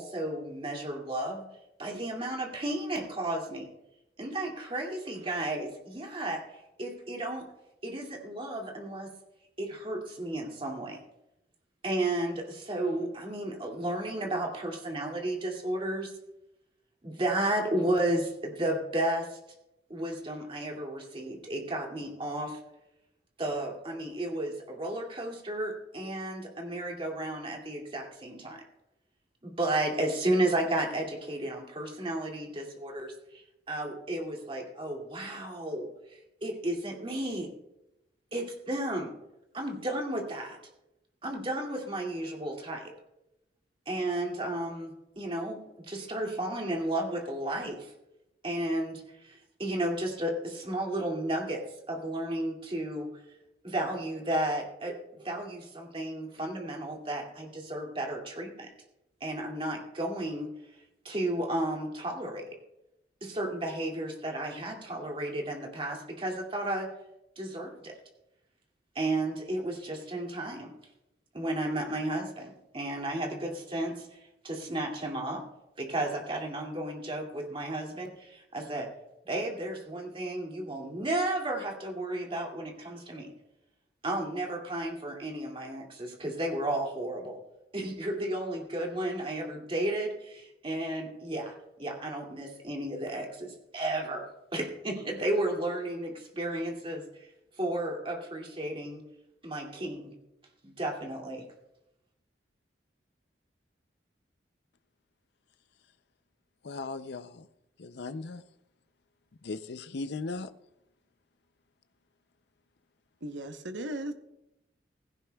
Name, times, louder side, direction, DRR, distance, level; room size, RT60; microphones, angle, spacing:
voice 1, 0.0-1.4 1.8-3.7 4.2-7.5 7.8-9.1 9.6-11.0 11.8-16.1 17.0-19.4 19.9-22.6 23.4-28.6 29.4-37.5 38.3-39.1 39.5-40.6 41.2-42.9 43.9-47.9 48.4-51.6 51.9-53.1 53.6-58.7 59.2-60.5 61.0-62.5 63.2-66.9 67.4-67.9 68.9-70.7 71.3-75.4 75.8-78.9 79.2-83.3 84.0-87.4 87.7-91.5 91.8-97.3 97.6-99.0 99.4-100.1 100.6-101.4, right 1 dB, 30° right, 0 dB, 2.4 m, -33 dB
voice 2, 106.6-107.5 107.8-108.4 109.4-110.5, left 3 dB, 65° left, 11 dB, 0.5 m, -37 dB
voice 3, 113.2-114.1, right 1 dB, 85° right, 7 dB, 1.0 m, -36 dB
17.0 x 16.0 x 2.3 m, 0.88 s
head